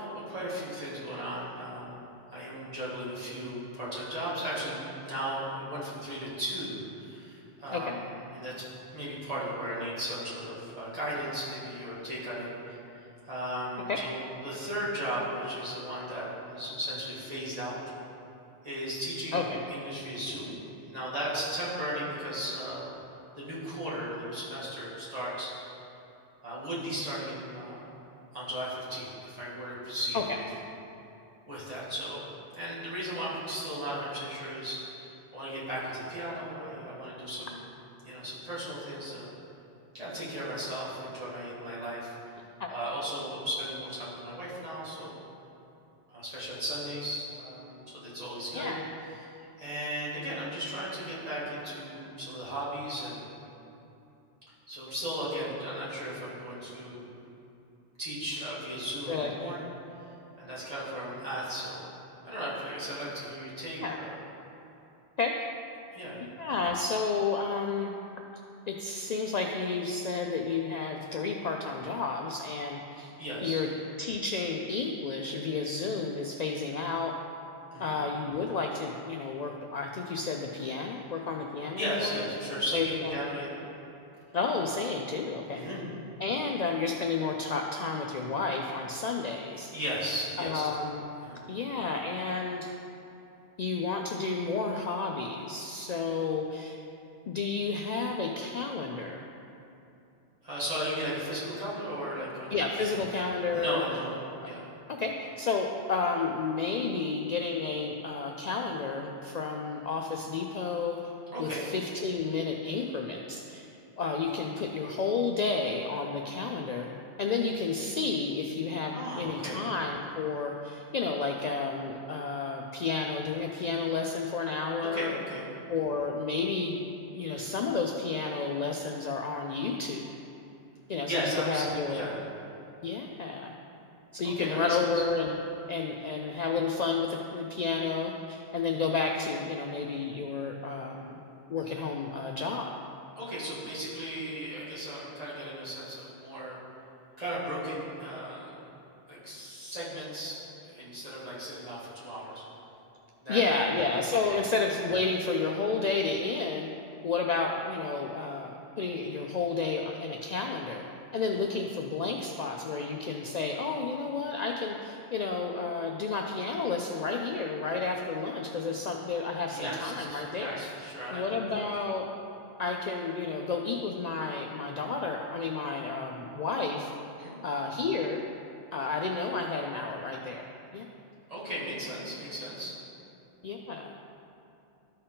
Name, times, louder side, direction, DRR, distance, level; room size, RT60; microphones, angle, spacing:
voice 1, 0.0-17.8 18.6-20.5 20.9-22.8 23.4-25.5 26.4-28.0 28.3-30.4 31.5-32.2 32.5-37.6 38.0-39.3 39.9-42.1 42.7-45.1 46.1-48.7 49.2-53.3 54.7-57.1 58.0-59.6 60.4-61.9 62.2-64.1 65.9-66.2 73.2-73.6 77.7-78.0 81.8-83.5 85.5-85.9 89.7-90.6 91.2-91.5 100.4-102.6 103.0-103.1 103.5-104.2 104.4-104.6 111.3-111.7 118.9-119.6 124.8-125.4 131.1-132.2 134.4-135.0 143.2-146.6 147.2-148.5 149.1-152.4 153.2-153.6 154.2-154.4 169.5-171.2 171.5-171.7 177.2-177.4 181.3-182.7, equal, 30° right, -9 dB, 2.2 m, -36 dB
voice 2, 48.5-48.9 59.1-59.3 63.8-64.0 65.2-65.5 66.4-67.9 68.7-73.1 73.4-73.7 74.0-77.1 77.8-82.3 82.7-83.2 84.3-85.6 86.2-89.7 90.4-91.0 91.5-92.7 93.6-96.8 97.3-99.2 102.5-103.8 104.9-111.1 111.4-113.7 114.0-116.9 117.2-125.1 125.7-126.8 127.1-130.2 130.9-132.0 132.8-133.5 134.1-135.3 135.7-141.2 141.5-142.7 153.3-156.7 157.0-160.8 161.1-170.6 171.1-172.1 172.6-176.9 177.4-178.2 178.7-180.9 183.4-183.9, left 4 dB, 70° left, 2 dB, 0.4 m, -31 dB
12.5 x 4.3 x 3.8 m, 2.7 s
omnidirectional pair, 1.2 m